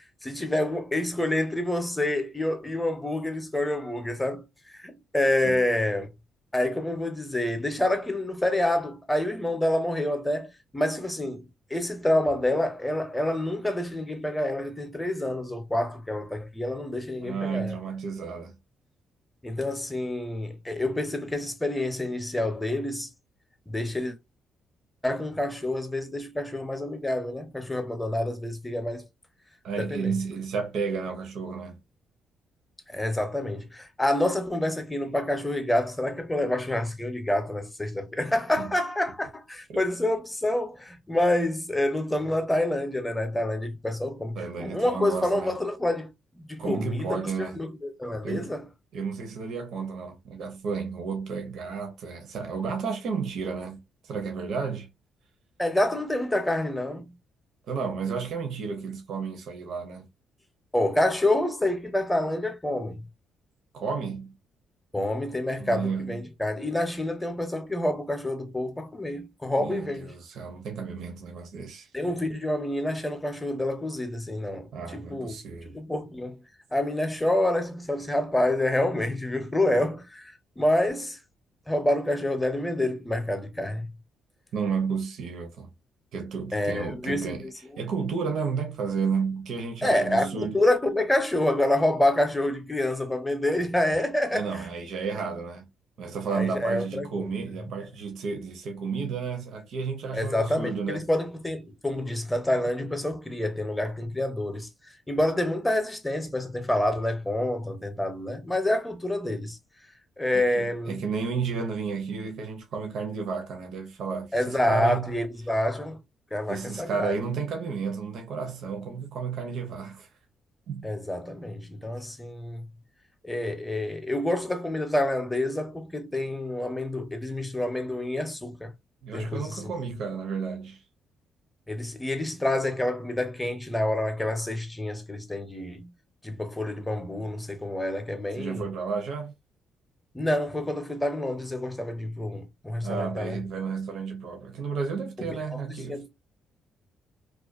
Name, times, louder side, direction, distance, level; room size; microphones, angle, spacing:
voice 1, 0.2-4.4 4.7-6.1 6.5-17.7 19.4-23.1 23.7-24.1 25.0-29.0 29.8-30.1 32.9-46.1 46.3-47.2 47.5-48.7 55.6-57.1 60.7-63.0 64.9-70.1 71.9-75.4 75.7-76.4 76.7-81.2 81.7-83.9 86.5-87.8 89.8-94.7 96.3-97.3 100.1-104.7 105.1-109.6 110.2-111.0 114.3-116.0 116.3-117.1 120.8-122.6 123.2-128.7 129.1-129.7 131.7-135.9 136.2-138.7 140.1-143.4 145.2-146.1, left 1 dB, 10° left, 0.7 m, -28 dB
voice 2, 17.2-18.5 29.6-31.8 38.6-38.7 44.3-45.5 46.6-47.6 48.2-48.5 48.9-54.9 57.7-60.1 63.7-64.3 65.6-66.2 69.6-71.9 74.7-75.7 84.5-85.7 86.1-87.4 87.8-90.6 94.3-95.7 96.0-101.0 110.3-115.1 116.5-120.1 120.7-120.9 129.0-130.8 138.4-139.3 142.8-146.1, right 5 dB, 70° right, 0.6 m, -32 dB
2.4 x 2.1 x 2.4 m
cardioid pair, 90°, 0 cm